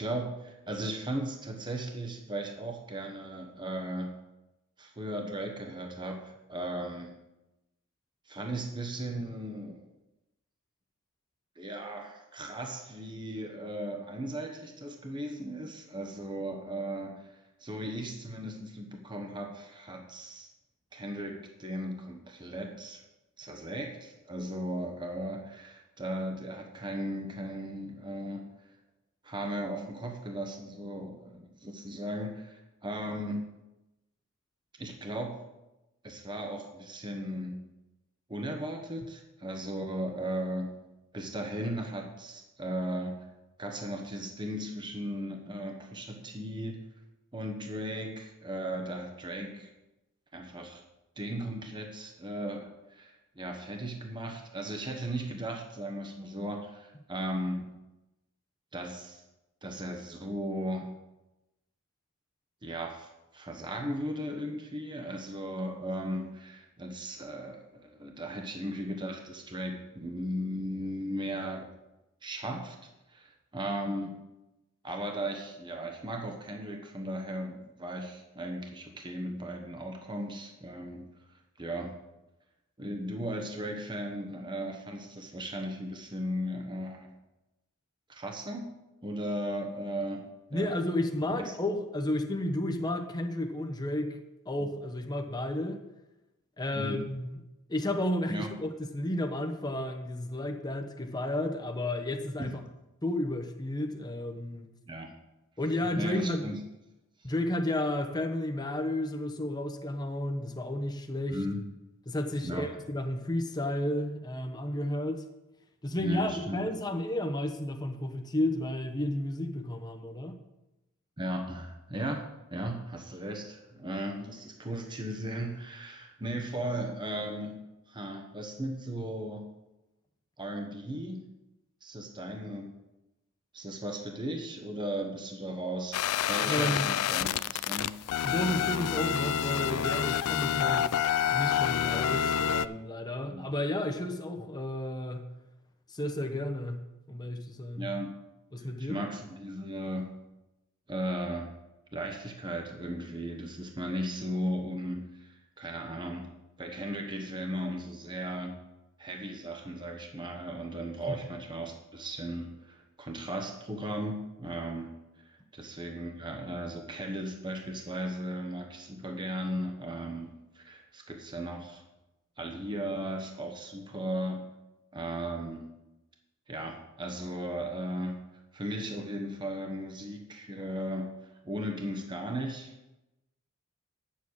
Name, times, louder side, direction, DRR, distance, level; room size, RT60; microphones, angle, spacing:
voice 1, 0.0-4.2 4.8-7.1 8.3-9.9 11.6-20.5 20.9-23.0 23.4-28.4 29.2-33.4 34.8-35.4 36.0-37.6 38.3-40.7 41.1-43.2 43.6-46.8 47.3-49.7 50.3-50.8 51.2-57.7 58.7-59.2 59.6-60.9 62.6-71.7 72.2-72.8 73.1-74.2 74.8-81.9 82.8-87.1 88.1-88.7 89.0-90.7 91.4-91.5 94.6-94.7 96.7-97.0 98.3-98.5 102.4-102.6 104.9-105.1 105.9-106.6 111.3-111.6 112.4-112.7 116.0-116.7 121.2-122.2 122.5-127.6 127.9-129.4 130.4-131.2 131.8-132.7 133.5-137.9 143.2-143.5 147.8-148.1 148.6-150.1 150.9-151.5 151.9-156.3 156.6-158.6 159.0-164.9 165.2-171.8 172.4-174.4 174.9-175.7 176.5-178.2 178.5-181.1 181.4-183.0, right 1 dB, 20° right, 3 dB, 1.0 m, -36 dB
voice 2, 90.5-94.2 94.5-95.8 96.6-97.4 97.7-102.5 103.0-104.7 105.6-106.5 107.2-111.4 112.1-115.2 115.8-120.4 136.4-136.9 138.2-141.0 141.3-145.3 145.9-147.9 148.5-149.0 161.1-161.2, left 1 dB, 20° left, 5 dB, 0.9 m, -32 dB
sound 1, 135.9-142.7, left 9 dB, 80° left, 0.4 m, -28 dB
9.0 x 7.4 x 6.4 m, 0.95 s
head